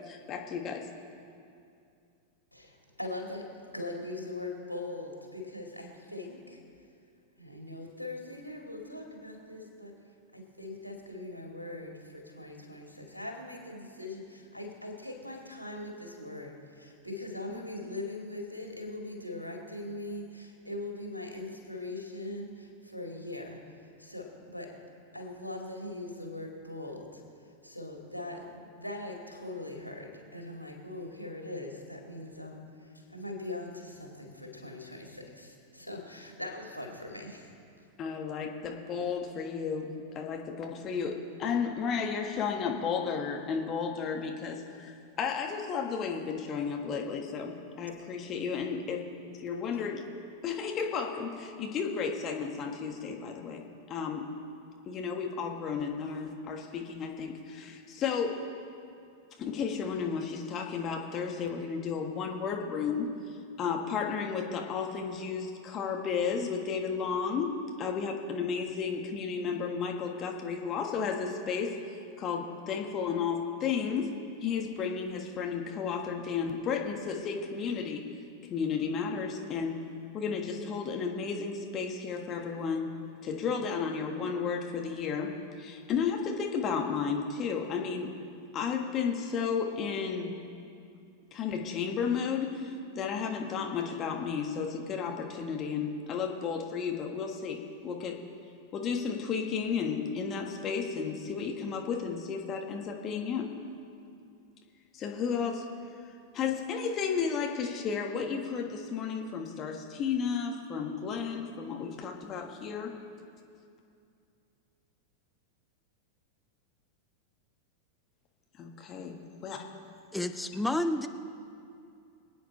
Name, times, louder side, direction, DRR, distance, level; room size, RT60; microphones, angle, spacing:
voice 1, 0.1-0.9 38.0-41.1 41.4-49.0 49.3-50.0 50.4-54.2 54.9-58.3 59.4-63.1 63.6-67.5 67.8-71.7 72.2-74.1 74.4-78.0 78.4-79.8 80.1-82.9 83.2-85.3 85.6-88.1 88.5-90.3 91.3-98.2 98.7-103.5 104.9-105.6 106.3-112.9 118.6-119.2 119.4-119.6, left 6 dB, 30° left, 2 dB, 1.5 m, -33 dB
voice 2, 2.5-6.6 7.4-9.9 10.3-24.8 25.1-37.5 37.8-37.9 49.5-50.0, left 2 dB, 90° right, 1 dB, 2.1 m, -41 dB
voice 3, 120.1-121.1, left 1 dB, 5° left, 7 dB, 0.8 m, -30 dB
24.5 x 9.1 x 4.3 m, 2.5 s
figure-of-eight pair, 90°, 0 cm